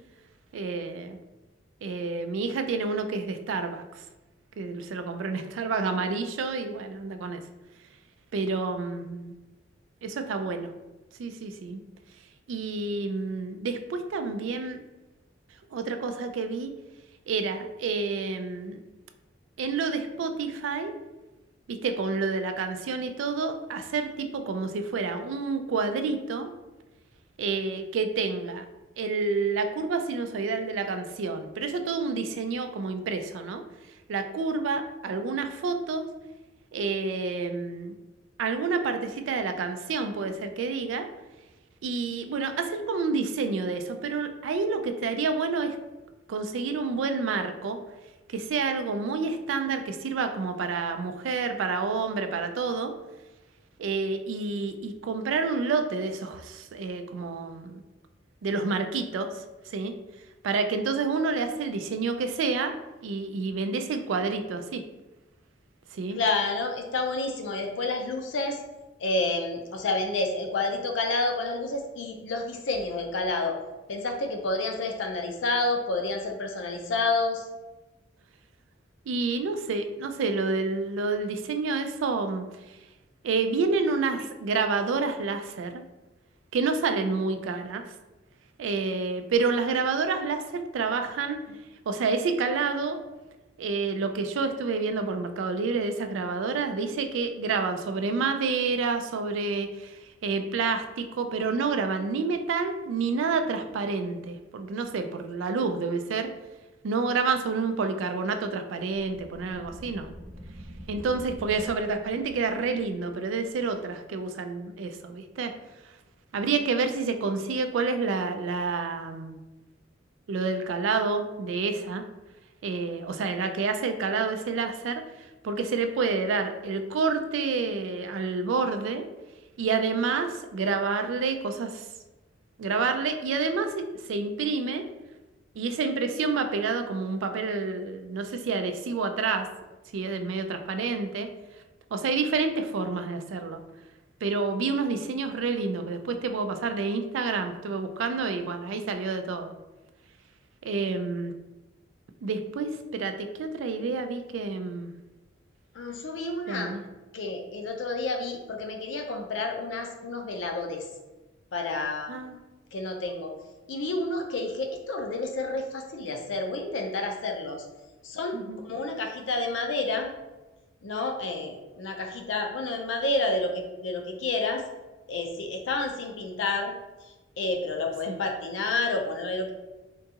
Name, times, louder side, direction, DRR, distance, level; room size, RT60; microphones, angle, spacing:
voice 1, 0.5-1.2 1.8-3.8 4.6-7.4 8.3-9.3 10.0-10.7 11.2-11.8 12.5-14.8 15.7-16.7 17.3-18.8 19.6-20.9 21.7-26.5 27.4-28.6 29.0-33.6 34.1-36.0 36.7-38.0 38.4-41.1 41.8-45.8 46.3-47.8 48.3-52.9 53.8-57.8 58.4-59.9 60.4-62.7 63.0-64.8 65.9-66.2 79.1-82.4 83.2-85.8 86.5-87.8 88.6-91.6 91.9-93.0 93.6-106.3 106.8-110.1 110.9-115.5 116.3-119.4 120.3-122.0 122.6-129.1 129.6-131.9 132.6-134.9 135.6-139.5 139.9-141.3 141.9-143.6 144.2-149.5 150.6-151.3 152.2-154.9 156.5-156.8 162.1-162.4 168.3-168.6 178.1-178.2, right 4 dB, 90° right, 7 dB, 0.3 m, -29 dB
voice 2, 66.1-68.6 69.0-73.6 73.9-77.4 155.7-156.8 157.1-160.8 161.5-162.2 162.7-163.3 163.7-167.6 168.0-168.4 168.6-170.1 170.8-174.6 175.1-176.7 177.4-179.5, left 2 dB, 75° left, 4 dB, 0.5 m, -29 dB
sound 1, 109.0-114.3, equal, 10° left, 0.6 m, -46 dB
3.7 x 2.3 x 2.8 m, 1.1 s
head